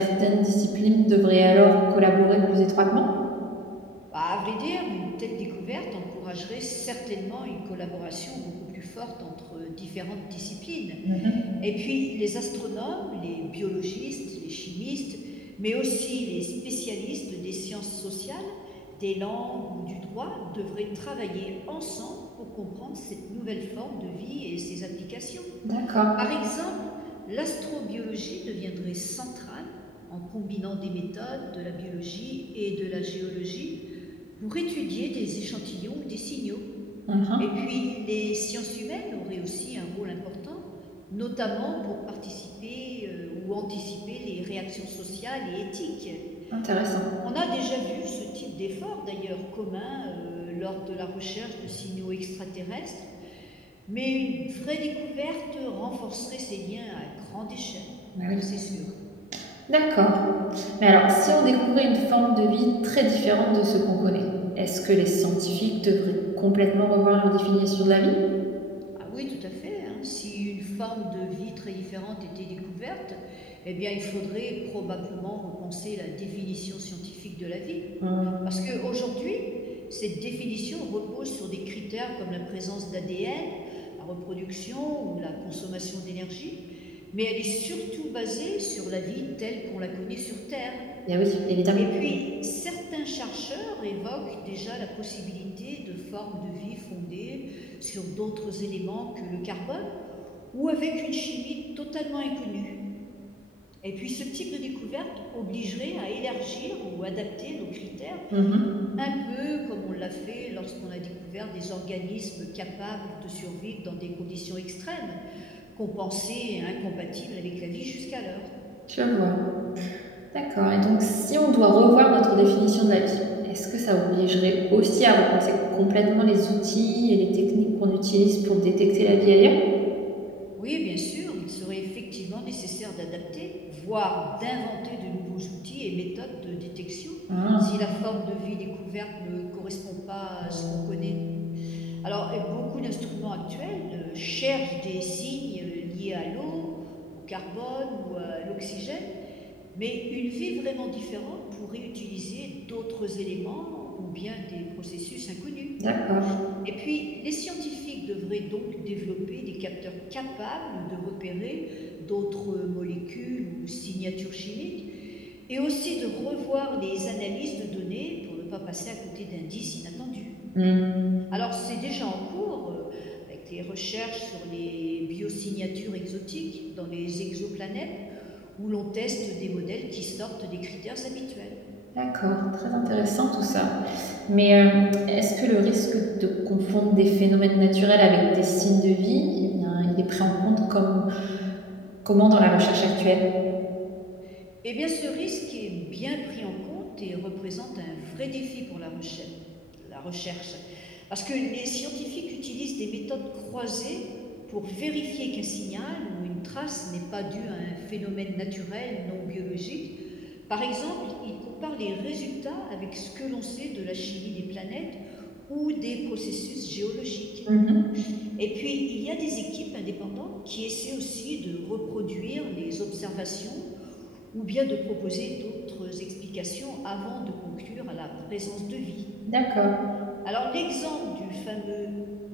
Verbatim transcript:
Certaines disciplines devraient alors collaborer plus étroitement? Bah, à vrai dire, une telle découverte encouragerait certainement une collaboration beaucoup plus forte entre différentes disciplines. Mhm. Et puis, les astronomes, les biologistes, les chimistes, mais aussi les spécialistes des sciences sociales, des langues ou du droit devraient travailler ensemble pour comprendre cette nouvelle forme de vie et ses applications. D'accord. Par exemple, l'astrobiologie deviendrait centrale en combinant des méthodes de la biologie et de la géologie pour étudier des échantillons ou des signaux. Et Mhm. puis, les sciences humaines auraient aussi un rôle important, notamment pour participer euh, ou anticiper les réactions sociales et éthiques. Intéressant. On a déjà vu ce type d'effort, d'ailleurs, commun euh, lors de la recherche de signaux extraterrestres, mais une vraie découverte renforcerait ces liens à grande échelle, Bah ça oui. c'est sûr. D'accord. Mais alors, si on découvrait une forme de vie très différente de ce qu'on connaît, est-ce que les scientifiques devraient complètement revoir leur définition de la vie? Ah oui, tout à fait, hein. Si une forme de vie très différente était découverte, eh bien, il faudrait probablement repenser la définition scientifique de la vie. Parce Hmm. qu'aujourd'hui, cette définition repose sur des critères comme la présence d'A D N, la reproduction ou la consommation d'énergie, mais elle est surtout basée sur la vie telle qu'on la connaît sur Terre. Eh oui, Et évidemment. puis, certains chercheurs évoquent déjà la possibilité de formes de vie fondées sur d'autres éléments que le carbone ou avec une chimie totalement inconnue. Et puis, ce type de découverte obligerait à élargir ou adapter nos critères, Mhm. un peu comme on l'a fait lorsqu'on a découvert des organismes capables de survivre dans des conditions extrêmes, qu'on pensait incompatibles avec la vie jusqu'alors. Je vois. D'accord. Et donc, si on doit revoir notre définition de la vie, est-ce que ça obligerait aussi à repenser complètement les outils et les techniques qu'on utilise pour détecter la vie ailleurs? Oui, bien sûr, il serait effectivement nécessaire d'adapter, voire d'inventer de nouveaux outils et méthodes de détection si la Ah, forme de vie découverte ne correspond pas à ce qu'on connaît. Alors, euh, beaucoup d'instruments actuels euh, cherchent des signes euh, liés à l'eau, au carbone ou à l'oxygène, mais une vie vraiment différente pourrait utiliser d'autres éléments ou bien des processus inconnus. d'accord. Et puis, les scientifiques devraient donc développer des capteurs capables de repérer d'autres molécules ou signatures chimiques et aussi de revoir les analyses de données pour ne pas passer à côté d'indices inattendus. Hmm. Alors, c'est déjà en cours euh, avec les recherches sur les biosignatures exotiques dans les exoplanètes où l'on teste des modèles qui sortent des critères habituels. D'accord, très intéressant tout ça. Mais euh, est-ce que le risque de confondre des phénomènes naturels avec des signes de vie, eh bien, il est pris en compte comme, comment dans la recherche actuelle? Eh bien, ce risque est bien pris en compte et représente un vrai défi pour la recherche. La recherche. Parce que les scientifiques utilisent des méthodes croisées pour vérifier qu'un signal ou une trace n'est pas dû à un phénomène naturel non biologique. Par exemple, ils comparent les résultats avec ce que l'on sait de la chimie des planètes ou des processus géologiques. Mhm. Et puis, il y a des équipes indépendantes qui essaient aussi de reproduire les observations ou bien de proposer d'autres explications avant de conclure à la présence de vie. D'accord. Alors l'exemple du fameux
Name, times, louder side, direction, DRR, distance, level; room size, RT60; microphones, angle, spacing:
voice 1, 0.0-3.1 11.0-11.4 25.6-26.1 37.1-37.4 46.5-47.1 58.1-58.4 59.3-60.2 60.5-64.3 64.6-68.2 78.0-78.3 91.1-91.8 108.3-108.6 118.9-119.4 119.8-120.1 120.3-123.2 123.4-129.6 137.3-137.7 155.8-156.3 170.5-170.8 182.0-191.5 192.1-193.3 217.5-217.8 229.3-229.8, right 1 dB, 45° right, 2 dB, 0.8 m, -21 dB
voice 2, 4.1-29.7 30.1-34.1 34.4-36.6 37.4-40.6 41.1-46.7 47.2-52.9 53.2-57.9 58.3-58.9 69.0-77.8 78.5-90.9 91.8-102.7 103.8-105.1 105.3-108.6 109.0-118.5 130.6-141.2 141.6-149.5 149.7-155.7 156.2-156.3 156.6-170.3 171.3-181.6 194.2-199.3 199.8-204.0 204.5-217.5 217.9-218.1 218.4-224.0 224.3-229.0 230.2-231.9, equal, 5° left, 1 dB, 0.8 m, -34 dB
Bass guitar, 140.4-146.7, left 5 dB, 80° right, 0.9 m, -37 dB
9.0 x 5.1 x 4.9 m, 2.5 s
head